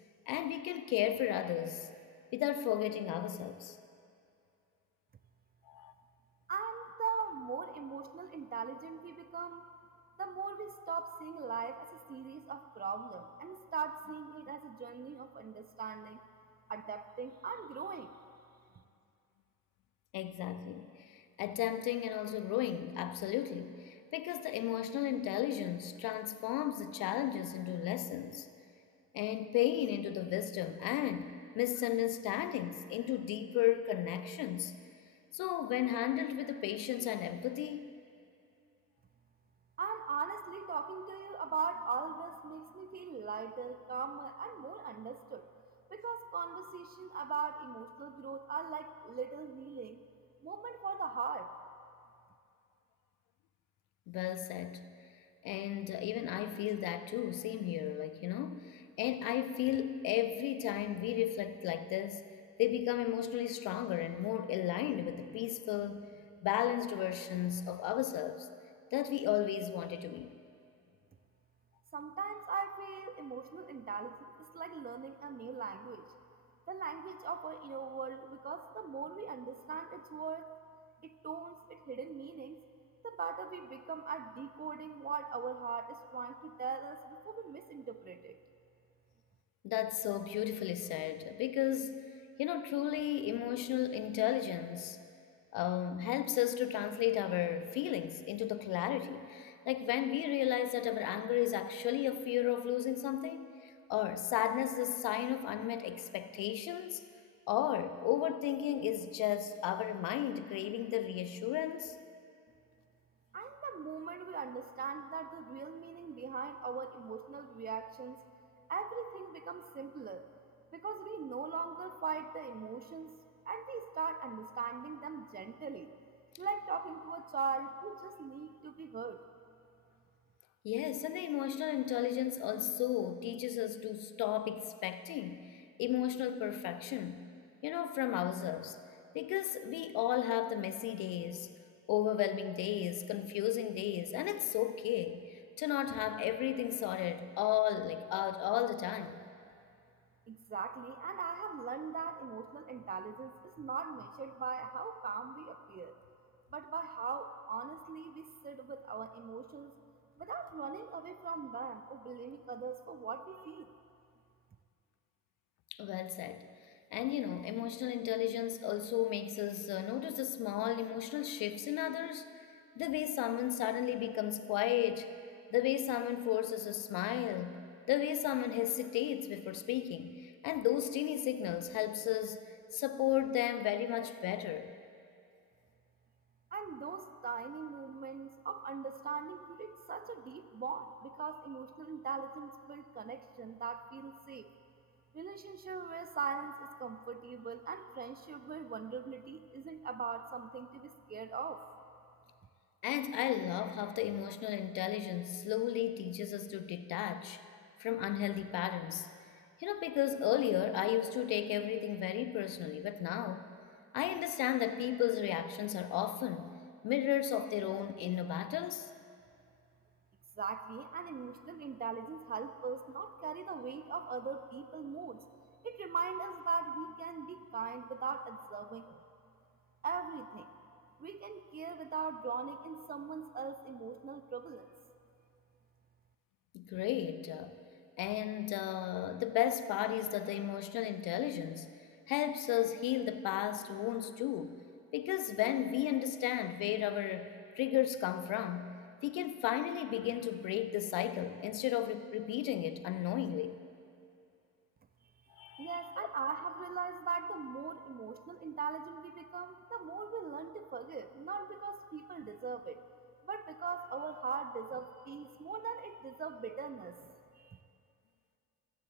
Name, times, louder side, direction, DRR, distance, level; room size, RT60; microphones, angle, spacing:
voice 1, 0.3-1.9 2.3-3.8 5.7-5.9 20.1-28.5 29.1-34.7 35.3-37.9 54.1-54.8 55.4-62.2 62.6-66.0 66.4-68.5 68.9-70.3 89.6-92.0 92.4-95.0 95.5-107.0 107.5-111.9 130.6-135.4 135.8-137.2 137.6-138.8 139.1-141.5 141.9-149.2 165.7-166.4 166.9-172.3 172.8-175.1 175.5-177.6 177.9-182.4 182.7-184.7 202.8-207.4 207.8-209.1 209.6-213.4 213.9-216.5 216.8-218.9 236.5-237.5 238.0-241.7 242.1-244.5 244.9-247.3 247.6-248.7 249.0-253.5 255.4-256.1, left 13 dB, 50° left, 11 dB, 0.8 m, -34 dB
voice 2, 6.5-9.7 10.2-16.2 16.7-18.1 39.8-45.5 45.9-50.0 50.4-51.5 71.9-76.1 76.7-80.5 81.0-82.6 83.0-88.4 113.3-118.2 118.7-120.3 120.7-123.1 123.5-125.9 126.4-129.2 150.3-155.9 156.5-159.7 160.2-163.7 186.5-194.5 195.1-201.6 220.4-225.2 225.6-229.0 229.8-230.5 231.0-234.7 255.6-262.8 263.2-267.1 267.4-267.6, right 6 dB, 20° right, 11 dB, 0.6 m, -40 dB
24.5 x 14.0 x 2.6 m, 2.5 s
figure-of-eight pair, 50°, 42 cm